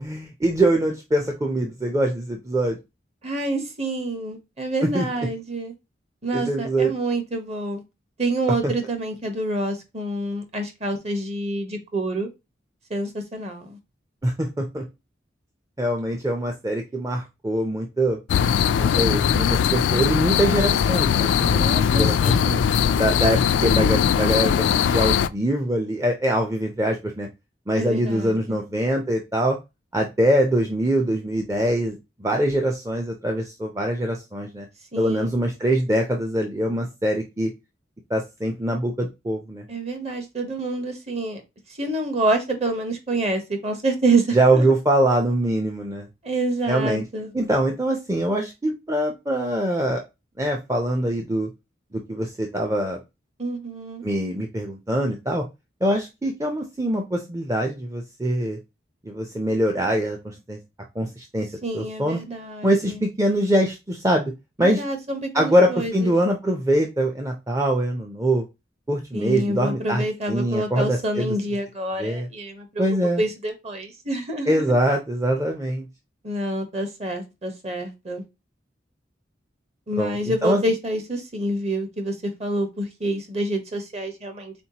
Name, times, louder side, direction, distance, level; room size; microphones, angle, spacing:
voice 1, 0.0-2.8 4.8-5.1 6.3-6.9 8.6-8.7 14.2-14.8 15.8-18.2 18.8-21.7 22.0-22.3 23.0-27.3 27.7-29.6 29.9-34.7 35.0-37.5 38.1-39.6 44.3-46.1 46.7-47.0 47.3-50.0 50.4-51.5 51.9-53.0 54.0-55.4 55.8-58.6 59.1-60.6 61.0-61.5 61.7-62.2 62.6-64.3 64.6-64.8 65.3-68.4 68.9-71.3 72.0-72.3 72.8-73.2 74.5-75.9 80.0-80.2 80.4-80.6, right 1 dB, 15° right, 0.5 m, -23 dB
voice 2, 3.2-5.7 6.2-7.8 8.2-12.3 12.9-13.8 21.6-22.7 27.7-28.6 34.9-35.4 39.7-41.4 41.8-44.6 46.2-47.3 53.4-54.0 61.6-63.1 64.6-66.1 69.1-72.9 73.2-74.7 76.2-78.2 79.9-84.5, right 2 dB, 35° right, 0.9 m, -27 dB
sound 1, 18.3-25.3, left 8 dB, 85° left, 0.3 m, -20 dB
4.3 x 3.9 x 2.8 m
head